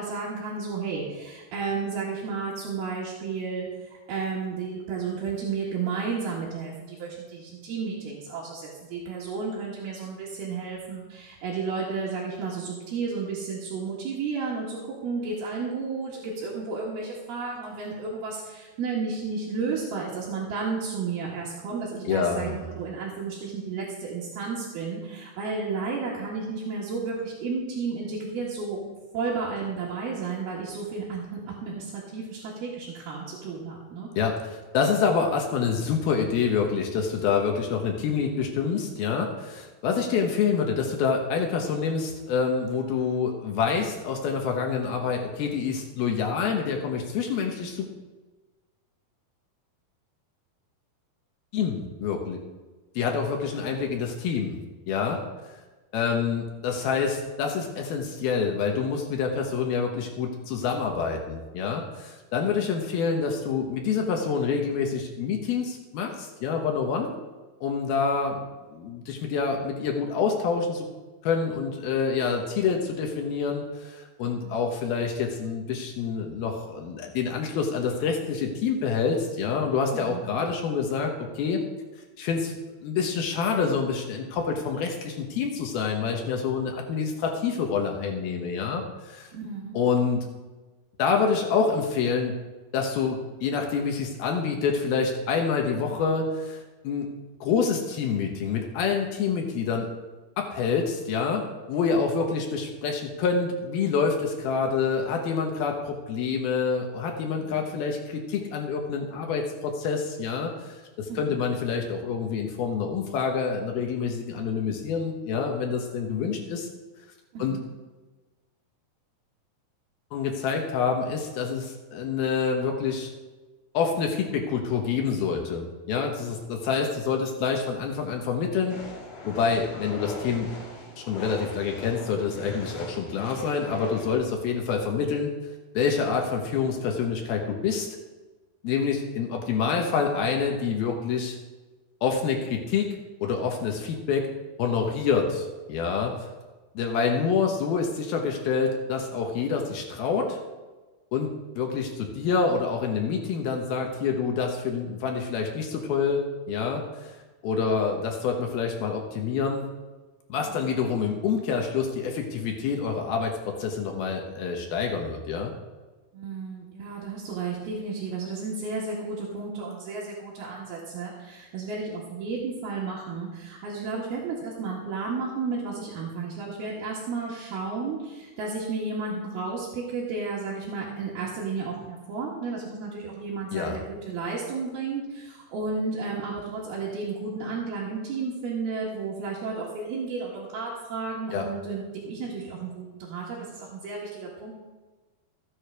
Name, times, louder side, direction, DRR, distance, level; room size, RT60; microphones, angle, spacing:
voice 1, 0.0-28.8 29.1-34.1 74.2-74.6 79.9-80.3 89.3-89.8 107.4-107.8 111.1-111.4 117.3-117.7 160.3-161.1 166.1-194.6, right 4 dB, 80° right, -5 dB, 3.8 m, -32 dB
voice 2, 22.1-22.7 34.2-47.9 51.5-52.4 53.0-55.2 55.9-67.1 67.6-68.4 68.7-70.9 71.2-81.6 82.2-82.5 82.8-89.3 89.7-90.2 91.0-92.3 92.7-97.1 97.4-99.9 100.4-116.7 117.4-117.6 120.1-123.1 123.7-128.8 129.3-130.5 131.0-135.3 135.7-137.9 138.6-141.4 142.0-144.3 144.6-146.3 146.7-150.4 151.1-151.3 151.6-156.2 156.5-157.1 157.4-159.7 160.3-165.5 183.5-183.8 191.3-191.5, left 5 dB, 80° left, 2 dB, 3.1 m, -27 dB
sound 1, 128.7-134.1, left 2 dB, 60° left, 3.9 m, -40 dB
15.0 x 9.9 x 4.8 m, 1.2 s
omnidirectional pair, 4.4 m